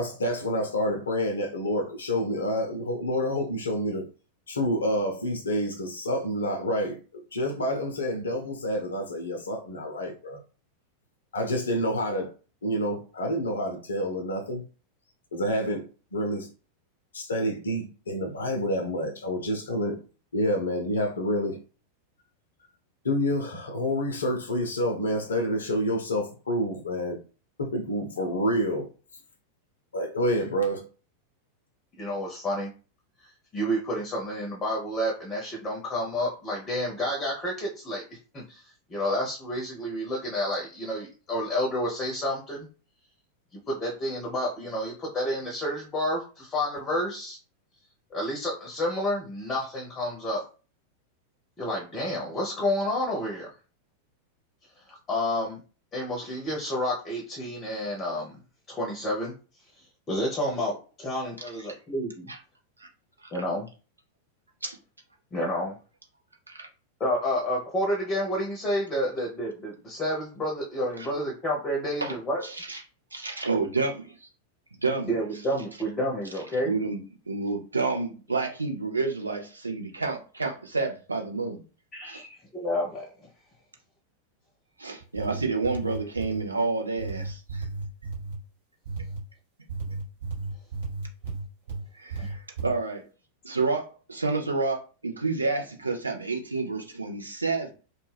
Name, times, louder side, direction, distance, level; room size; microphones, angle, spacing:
voice 1, 0.0-4.1 4.5-10.4 11.3-12.3 12.6-14.6 15.3-16.5 17.1-20.0 20.3-21.6 23.0-27.2 27.6-28.9 29.9-30.8, equal, 70° left, 0.5 m, -28 dB
voice 2, 32.0-32.7 33.5-38.0 38.3-42.7 43.7-47.4 48.1-50.4 51.6-53.5 54.9-55.6 55.9-58.4 58.7-59.3 60.1-62.3 63.3-63.7 65.3-65.8 67.0-72.4 75.1-76.7 81.9-83.1 92.2-92.3, equal, 25° left, 0.6 m, -30 dB
voice 3, 61.4-61.8 62.3-62.4 62.8-62.9 63.2-63.3 64.6-64.8 66.5-66.7 71.0-71.1 72.0-72.2 72.4-72.8 73.1-74.3 74.8-75.1 76.7-81.6 82.1-82.2 84.8-87.7 91.9-93.1 93.4-97.7, right 3 dB, 80° right, 0.5 m, -29 dB
sound 1, 85.0-86.4 87.0-88.4 88.9-89.2 89.7-91.8 92.1-92.7, right 3 dB, 65° right, 1.0 m, -34 dB
2.2 x 2.1 x 3.2 m
figure-of-eight pair, 90°, 0 cm